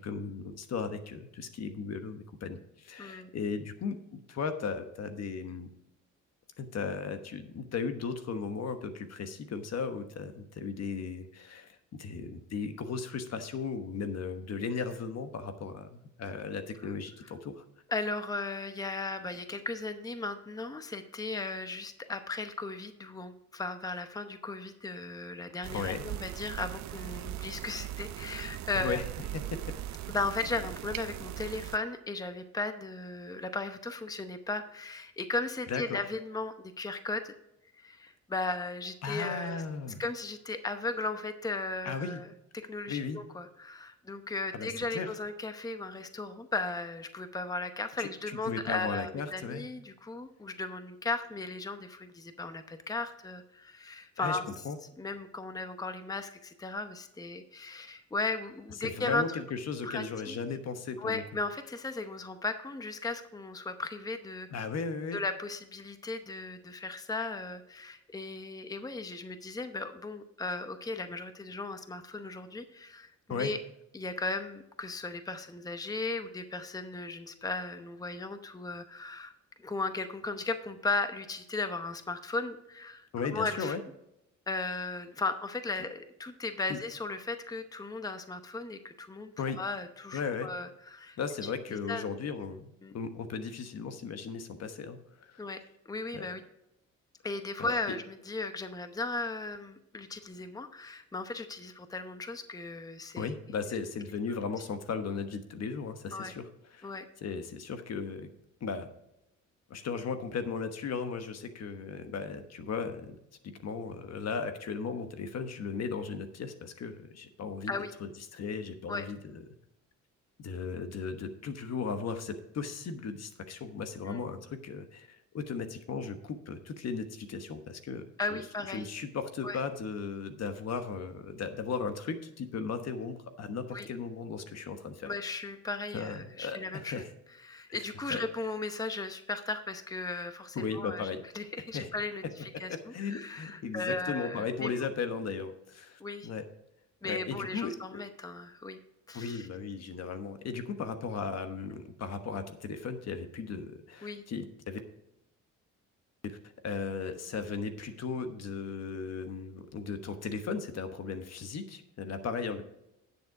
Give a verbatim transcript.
comme histoire avec, heu, tout ce qui est Google Home et compagnie. Mmh. Et du coup, toi, tu as tu as des, mmh, tu as tu tu as eu d'autres moments un peu plus précis comme ça où tu as tu as eu des des des grosses frustrations ou même, heu, de l'énervement par rapport à à la technologie qui t'entoure? Alors, heu, il y a, bah, il y a quelques années maintenant, c'était, heu, juste après le covid ou en enfin, vers la fin du covid, heu, la dernière année, on Ouais. va dire, avant qu'on oublie ce que c'était. Heu, Ouais. bah, en fait, j'avais un problème avec mon téléphone et j'avais pas de l'appareil photo fonctionnait pas et comme c'était D'accord. l'avènement des Q R codes, bah, j'étais, heu, c c'est Ah! comme si j'étais aveugle, en fait, heu, Ah oui! Oui, technologiquement, oui. quoi. Donc heu, Ah bah, dès que c'est j'allais dans clair. un café ou un restaurant, bah, je pouvais pas avoir la carte, fallait que Tu je tu demande pouvais pas avoir la à une carte, ouais. amie, du coup, ou je demande une carte, mais les gens, des fois, ils me disaient: «Bah, on n'a pas de carte», heu, Ouais, enfin, je c comprends. même quand on avait encore les masques et cetera, bah, c'était ouais, ou ou C'est dès qu'il y avait un vraiment truc quelque chose auquel j'aurais pratique jamais pensé pour le ouais, mais coup. en fait, c'est ça, c'est qu'on se rend pas compte jusqu'à ce qu'on soit privé de Ah ouais, ouais, de la ouais. possibilité de de faire ça, heu et et ouais, je je me disais: «Bah, bon, heu, OK, la majorité des gens ont un smartphone aujourd'hui, mais Ouais. il y a quand même, que ce soit des personnes âgées ou des personnes, heu, je ne sais pas, heu, non-voyantes ou heu, qui ont un quelconque handicap, qui ont pas l'utilité d'avoir un smartphone. Ouais, bien Comment elles sûr, ouais. font?» Heu, enfin, en fait, la tout est basé sur le fait que tout le monde a un smartphone et que tout le monde Oui. pourra, heu, Ouais, toujours, ouais. heu, Là, c'est vrai utiliser ça. qu'aujourd'hui, on Mmh. on on peut difficilement s'imaginer s'en passer, hein. Ouais. Oui, oui, bah, oui. Heu, Et des ouais fois, heu, je et me dis, heu, que j'aimerais bien, hem, l'utiliser moins, mais en fait, j'utilise pour tellement de choses que c'est oui, bah, c'est c'est devenu vraiment central dans notre vie de tous les jours, hein, ça, c'est Ouais, sûr. ouais. C'est c'est sûr que, bah, je te rejoins complètement là-dessus, hein. Moi, je sais que, bah, tu vois, heu, typiquement, heu, là, actuellement, mon téléphone, je le mets dans une autre pièce parce que j'ai pas envie Ah oui, d'être distrait, j'ai pas ouais. envie de de de de toujours avoir cette possible distraction. Moi, c'est Mmh. vraiment un truc, heu, automatiquement, je coupe toutes les notifications parce que Ah je oui, je ne pareil. supporte Ouais, pas de d'avoir, heu, d'a d'avoir un truc qui peut m'interrompre à n'importe oui. quel moment dans ce que je suis en train de faire. Bah, je suis pareil, heu, Ça, je fais la même chose et du coup, je heu, réponds aux messages, heu, super tard parce que, heu, oui, forcément, bah, heu, j'ai pareil. pas les j'ai pas les notifications, Exactement, heu, pareil pour mais les bon, appels, hein, d'ailleurs. oui, Ouais, ouais mais et bon, du les coup, gens s'en remettent, hein, oui. oui, bah, oui, généralement et du coup, par rapport à, mmh, par rapport à ton téléphone qui avait plus de Oui. qui qui avait heu, ça venait plutôt de, mmh, de ton téléphone? C'était un problème physique? L'appareil en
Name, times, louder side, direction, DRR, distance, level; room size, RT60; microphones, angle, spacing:
voice 1, 0.0-5.7 6.6-17.6 25.7-26.0 28.7-29.0 35.7-36.0 39.0-40.0 41.8-42.2 42.9-43.2 44.5-45.1 48.0-49.7 54.2-54.4 54.6-54.8 58.8-61.2 64.5-65.2 73.3-73.6 83.1-83.8 86.7-86.8 89.4-89.6 90.1-90.5 91.2-95.4 96.1-96.3 97.6-97.7 103.2-106.9 107.2-108.3 108.6-108.9 109.7-113.2 113.4-117.7 118.0-119.4 120.4-128.0 128.3-128.4 128.7-135.1 135.9-137.1 138.1-138.2 140.5-141.2 141.7-141.9 142.7-146.4 147.0-148.0 149.1-154.8 156.2-156.4 156.6-162.6, left 5 dB, 60° left, 8 dB, 1.2 m, -36 dB
voice 2, 3.0-3.3 17.9-29.0 30.1-37.3 37.8-39.6 40.0-42.3 42.7-54.4 55.0-59.4 59.8-60.4 61.0-64.5 65.1-73.6 73.9-79.3 79.6-83.8 84.5-89.3 89.6-91.5 91.9-92.0 92.8-92.9 95.4-95.6 95.9-96.4 97.2-103.3 106.1-106.3 106.8-107.1 117.7-117.9 118.9-119.1 124.0-124.2 128.2-128.9 129.4-129.6 133.7-133.9 135.1-137.0 137.4-142.7 143.0-144.7 146.0-146.3 147.0-148.8 149.1-149.5 154.0-154.2, left 3 dB, 10° left, 9 dB, 0.8 m, -36 dB
sound 1, 25.6-31.8, right 13 dB, 65° right, 0.6 m, -39 dB
10.0 x 6.7 x 4.8 m, 0.83 s
cardioid pair, 90°, 30 cm